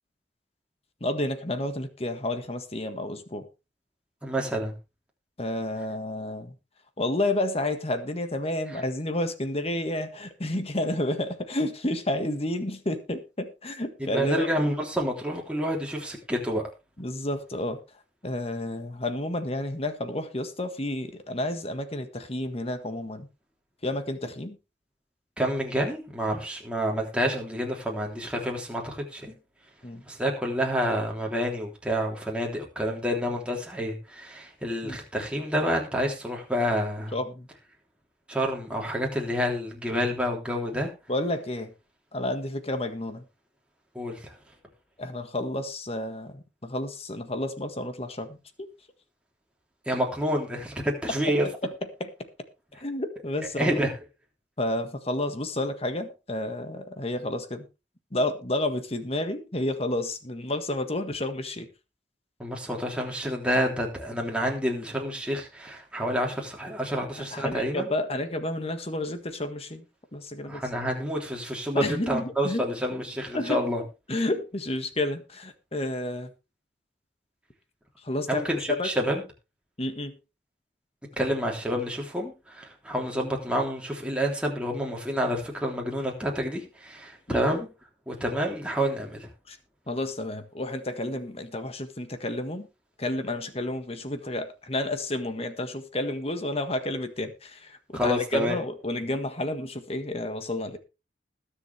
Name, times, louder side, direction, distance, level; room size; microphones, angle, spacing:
voice 1, 1.0-3.5 5.4-6.5 7.0-14.7 17.0-17.8 18.2-23.3 23.8-24.6 29.8-30.0 34.8-35.0 37.1-37.5 41.1-41.7 42.1-43.2 45.0-48.7 51.1-51.3 51.6-51.7 52.0-52.1 52.7-53.9 54.6-57.7 58.1-61.7 67.3-69.8 70.1-70.6 71.7-72.7 73.3-73.6 74.1-76.3 78.0-78.9 79.8-80.2 87.3-87.4 89.5-89.6 89.9-92.7 93.0-100.8, left 1 dB, 35° left, 1.6 m, -30 dB
voice 2, 4.2-4.7 14.0-16.6 25.4-29.3 30.1-37.1 38.3-40.9 43.9-44.3 49.9-51.5 53.6-53.9 62.4-67.9 70.5-73.8 78.3-79.2 81.2-87.7 88.1-89.3 97.9-98.6, equal, 5° right, 3.3 m, -28 dB
20.5 x 7.2 x 3.4 m
head